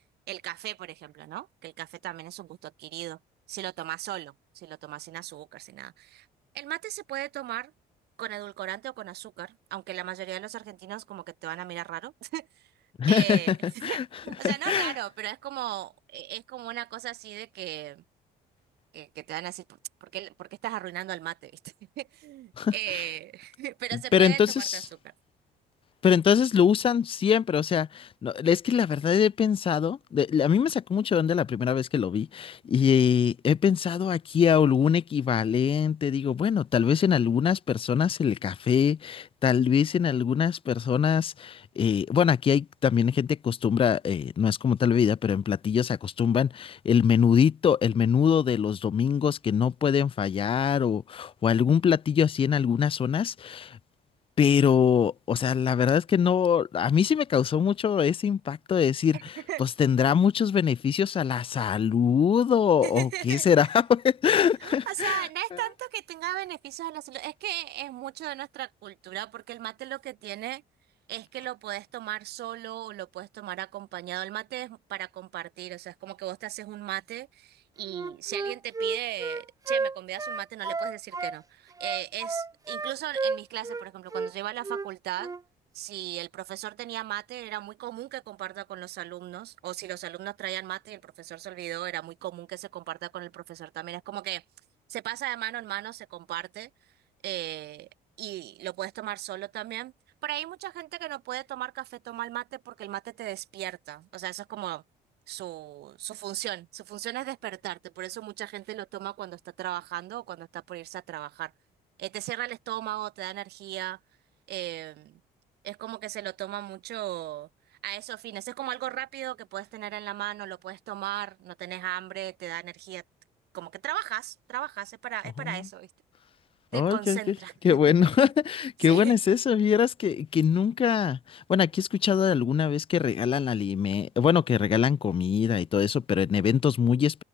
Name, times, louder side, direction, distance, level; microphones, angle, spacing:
voice 1, 0.3-3.2 3.5-6.3 6.5-7.7 8.2-12.5 13.1-13.5 13.8-18.0 18.9-19.6 20.0-21.5 22.0-25.1 59.1-59.2 59.5-59.6 62.8-63.5 64.6-70.6 71.1-85.3 85.7-94.4 94.9-96.7 97.2-97.9 98.2-99.9 100.2-104.8 105.3-111.5 112.0-114.0 114.5-115.2 115.6-117.5 117.8-123.0 123.5-125.9 126.7-127.5 128.8-129.1, right 15 dB, 75° right, 2.5 m, -36 dB
voice 2, 13.0-14.0 14.4-14.9 22.6-23.0 23.9-24.8 26.0-53.8 54.4-65.3 125.4-125.6 126.7-127.3 127.6-137.2, left 7 dB, 30° left, 0.6 m, -23 dB
Wind instrument woodwind instrument, 77.9-81.4 81.8-83.9 84.1-84.3 84.6-84.9 85.2-85.4, right 4 dB, 20° right, 1.2 m, -31 dB
cardioid pair, 110°, 17 cm